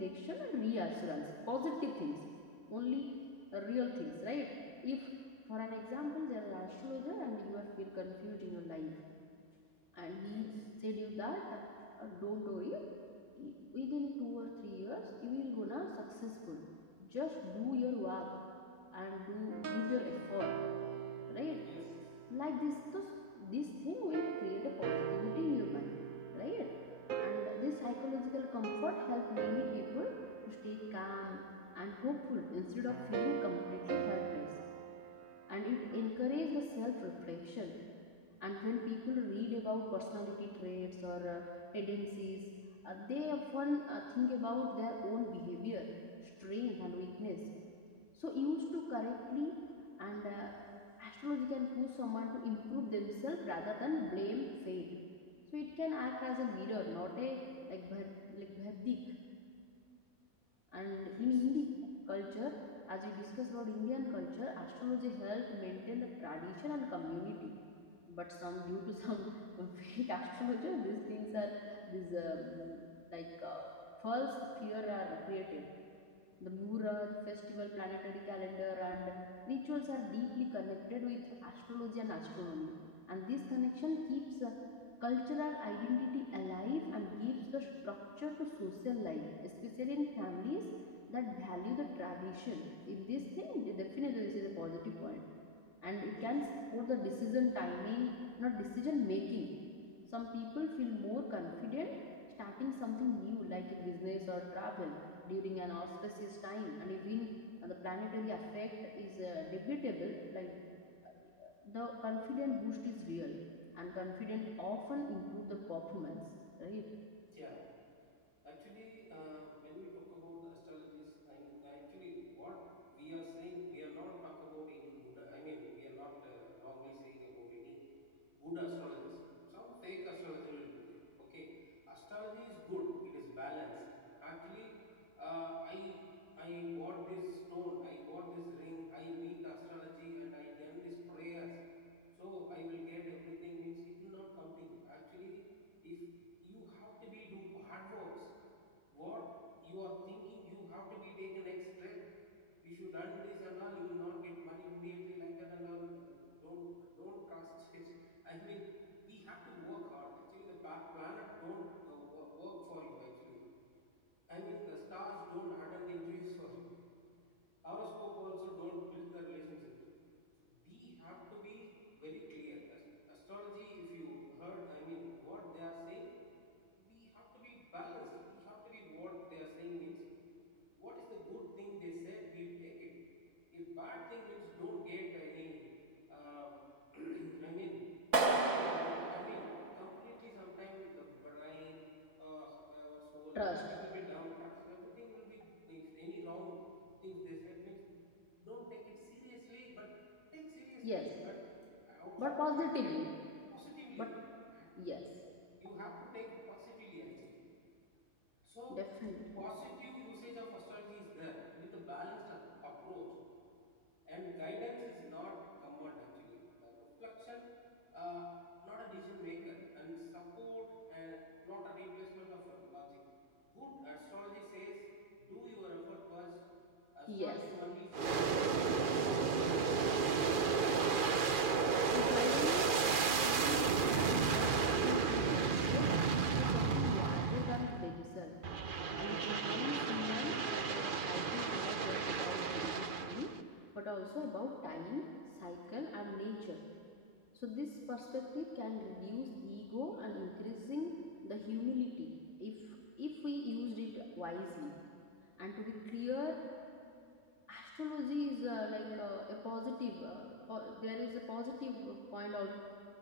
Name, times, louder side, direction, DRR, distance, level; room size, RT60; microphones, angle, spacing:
voice 1, 0.0-2.2 2.7-3.2 3.5-4.5 4.8-5.1 5.5-8.9 9.9-10.5 10.8-12.9 13.3-16.6 17.0-18.4 18.9-20.5 21.3-21.6 22.3-26.0 26.3-26.7 27.2-30.2 30.5-31.4 31.7-34.5 35.5-37.8 38.4-42.5 42.8-45.9 46.2-47.4 48.1-50.6 51.0-54.9 55.5-59.0 60.7-61.6 62.1-62.6 62.9-67.5 68.1-73.7 74.0-75.7 76.4-79.2 79.5-82.7 83.1-84.6 85.0-90.7 91.1-95.3 95.8-98.1 98.4-99.5 100.1-102.0 102.4-105.0 105.2-107.3 107.6-110.6 111.0-111.1 111.4-113.4 113.7-116.2 116.6-116.9 193.3-193.6 200.8-201.1 202.2-203.1 204.0-204.1 204.8-205.1 208.7-209.5 227.1-227.4 230.4-230.5 231.6-235.9 236.4-238.3 239.0-243.3 243.8-245.1 245.3-246.6 247.3-250.9 251.2-252.1 252.4-254.7 255.4-256.4 257.5-262.5, left 3 dB, 55° left, -1 dB, 2.5 m, -40 dB
sound 1, 19.5-22.8 24.1-36.1, right 8 dB, 75° right, 1.3 m, -42 dB
voice 2, 117.3-117.6 118.4-122.6 122.9-127.8 128.3-129.2 129.5-131.5 131.9-133.8 134.2-134.7 135.2-136.1 136.4-141.6 142.2-145.5 145.8-146.0 146.4-148.3 148.9-149.3 149.6-152.1 152.6-157.9 158.2-158.7 159.1-163.4 164.3-166.7 167.6-169.8 170.5-176.1 176.7-180.0 180.7-182.9 183.5-185.7 186.1-186.6 186.9-187.8 188.5-191.9 192.2-196.6 197.0-197.9 198.4-199.9 200.3-203.0 203.5-204.1 204.5-204.7 205.6-207.4 208.4-213.1 214.1-217.5 217.9-218.3 218.6-223.0 223.5-224.9 225.2-226.4 226.9-229.1, left 1 dB, 80° left, -2 dB, 6.9 m, -49 dB
Clapping, 188.1-190.2, right 2 dB, 90° right, 2.7 m, -34 dB
Aircraft, 227.9-238.0 238.4-243.4, right 5 dB, 45° right, 1.0 m, -33 dB
24.0 x 23.0 x 9.7 m, 2.4 s
omnidirectional pair, 1.4 m